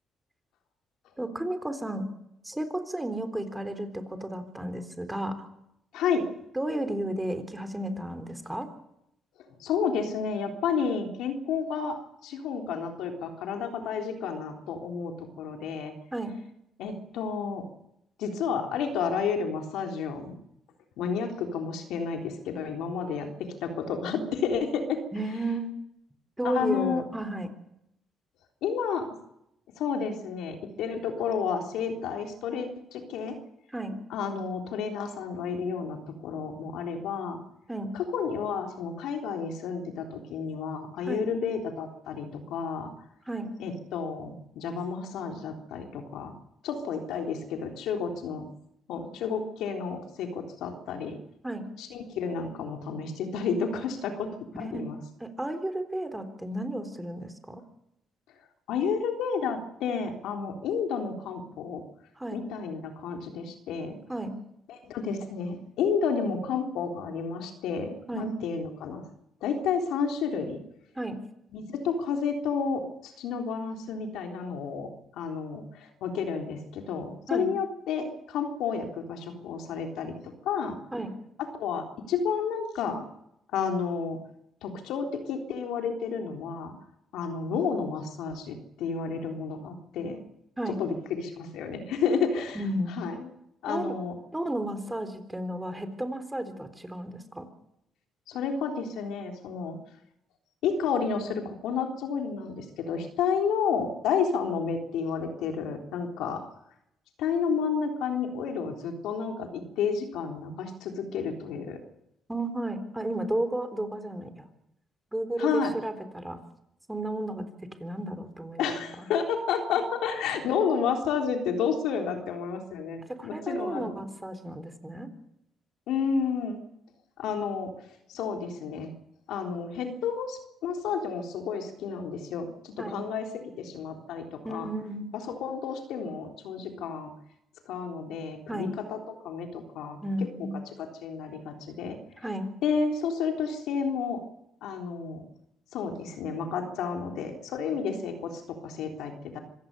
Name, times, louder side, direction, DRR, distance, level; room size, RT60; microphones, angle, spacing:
voice 1, 1.2-2.0 2.4-5.4 6.5-8.7 16.1-16.4 25.1-25.7 26.4-27.5 33.7-34.0 37.7-37.9 41.0-41.3 43.3-43.5 51.4-51.6 54.6-54.9 55.2-57.6 62.2-62.4 64.1-64.4 68.1-68.3 71.0-71.2 77.3-77.5 80.9-81.1 90.6-90.8 92.5-92.9 93.7-93.9 94.3-97.5 112.3-114.5 115.1-116.4 116.9-117.4 117.8-119.1 123.1-125.1 132.8-133.0 134.4-135.1 138.5-138.7 140.0-140.6 142.2-142.5, right 1 dB, 10° right, 8 dB, 3.8 m, -33 dB
voice 2, 5.9-6.2 9.6-12.0 12.2-15.9 16.8-17.6 18.2-20.4 21.0-25.0 26.4-27.0 28.6-29.1 29.8-33.4 34.1-37.4 37.9-42.9 43.6-46.3 46.6-48.4 48.9-51.2 51.8-55.0 58.7-61.8 62.3-64.0 64.7-69.1 69.4-70.6 71.5-74.9 75.2-75.6 76.0-80.1 80.4-80.8 81.6-83.1 83.5-84.2 84.6-86.7 87.1-90.2 90.8-92.6 93.0-93.3 93.6-94.2 98.3-99.8 100.6-106.4 107.2-111.8 115.4-115.7 118.6-124.0 125.9-126.6 127.2-127.7 128.1-128.9 129.3-134.7 135.2-137.1 137.7-139.0 139.2-140.0 140.8-142.0 142.6-144.2 144.6-145.2 145.7-149.4, left 6 dB, 90° left, 3 dB, 3.6 m, -31 dB
25.5 x 17.0 x 6.9 m, 0.80 s
cardioid pair, 90°, 0 cm